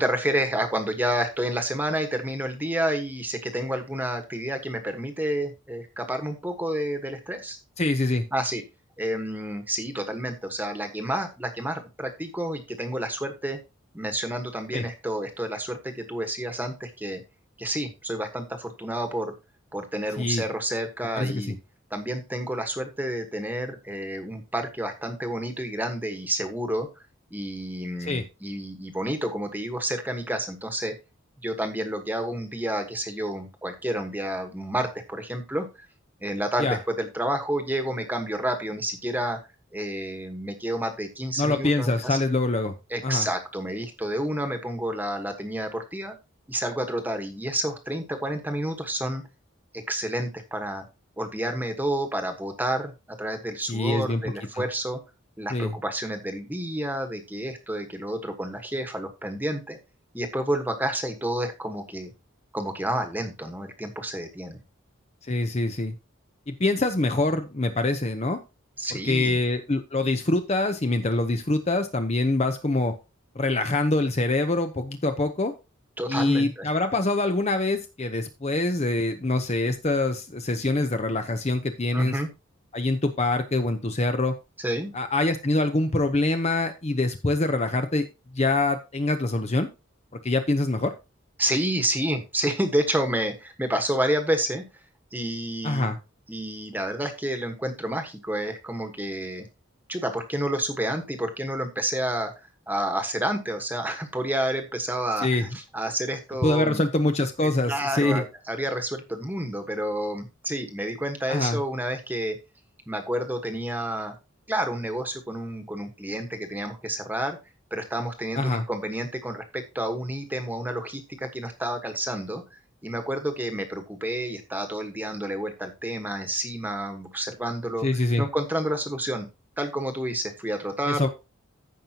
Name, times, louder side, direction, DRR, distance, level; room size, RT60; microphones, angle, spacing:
voice 1, 0.0-7.6 8.3-8.6 9.0-13.6 13.9-17.2 17.6-19.3 19.7-21.6 21.9-26.9 27.3-30.9 31.4-35.7 36.2-39.4 39.7-42.2 42.9-46.1 46.5-49.2 49.7-50.8 51.2-52.9 53.2-55.0 55.4-59.8 60.1-62.1 62.5-64.6 68.8-69.4 76.0-76.7 81.9-82.3 84.6-84.9 91.4-94.6 95.1-95.9 96.3-99.5 99.9-102.3 102.7-106.8 107.4-112.4 112.9-114.1 114.5-117.4 117.7-122.4 122.8-127.9 128.2-129.3 129.6-131.1, right 1 dB, 10° right, 6 dB, 1.3 m, -29 dB
voice 2, 7.8-8.3 14.7-14.8 20.2-20.4 21.1-21.5 28.0-28.2 36.6-36.8 41.4-42.7 43.0-43.3 53.7-54.2 54.6-54.7 55.5-55.8 65.2-65.9 66.5-68.4 69.1-72.9 73.3-75.5 76.1-82.2 82.7-84.3 84.9-88.1 88.3-89.7 90.2-90.9 95.6-96.0 105.2-105.5 106.4-108.2 111.3-111.6 118.3-118.6 127.8-128.2 130.9-131.1, left 2 dB, 30° left, 8 dB, 0.7 m, -25 dB
15.0 x 5.4 x 2.9 m, 0.27 s
head